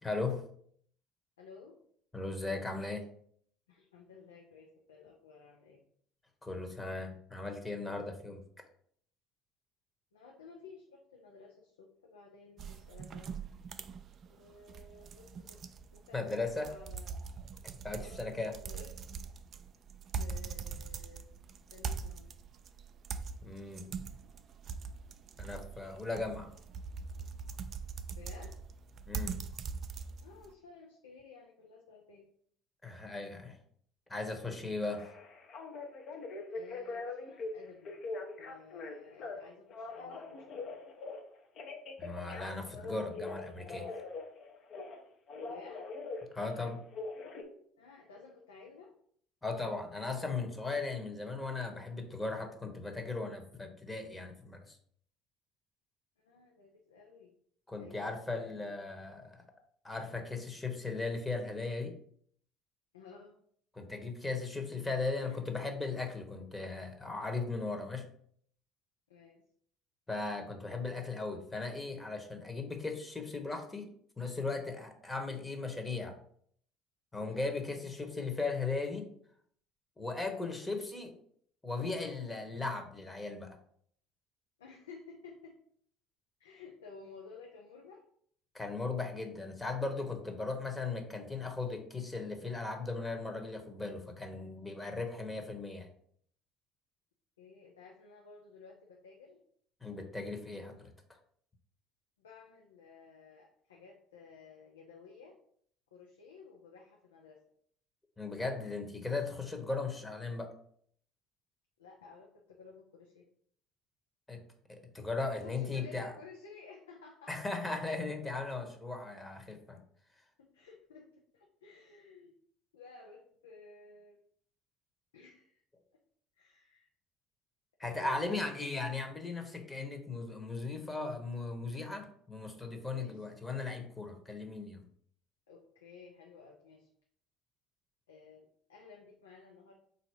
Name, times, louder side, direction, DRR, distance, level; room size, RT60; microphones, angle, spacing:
voice 1, 0.0-0.4 2.1-3.1 6.4-8.4 16.1-16.7 17.6-18.5 23.4-23.9 25.4-26.5 29.1-29.4 32.8-33.6 34.1-35.1 42.0-43.9 46.3-46.8 49.4-54.8 57.7-59.4 59.8-62.0 63.7-68.0 70.1-73.9 74.2-76.1 77.1-79.1 80.0-81.1 81.6-83.6 88.5-95.9 99.8-100.9 108.2-110.5 114.3-114.4 114.7-116.1 117.3-119.8 127.8-134.8, left 3 dB, 15° left, 5 dB, 1.1 m, -37 dB
voice 2, 1.4-1.7 3.7-5.8 10.1-13.3 14.3-15.6 15.9-17.2 17.9-19.0 20.2-21.2 21.7-22.3 28.1-28.6 30.2-32.3 36.5-37.9 38.4-40.8 45.4-45.9 47.8-48.9 56.2-57.3 57.8-58.8 62.9-63.4 65.1-65.4 69.1-69.4 77.1-77.5 80.3-80.6 84.6-85.5 86.4-88.0 97.4-99.4 102.2-105.4 105.9-107.4 111.8-113.3 115.2-117.5 120.4-121.1 121.3-122.3 122.7-124.2 125.1-125.6 126.3-126.9 127.8-128.5 132.9-133.2 135.5-136.9 138.1-139.7, left 5 dB, 85° left, 0 dB, 0.6 m, -54 dB
sound 1, 12.6-30.5, right 5 dB, 45° right, 0.4 m, -42 dB
Telephone, 35.0-37.5 37.8-39.4 39.7-41.2 41.6-45.0 45.3-47.4, left 3 dB, 55° left, 0.9 m, -42 dB
4.0 x 2.8 x 4.6 m, 0.62 s
hypercardioid pair, 60°, 0 cm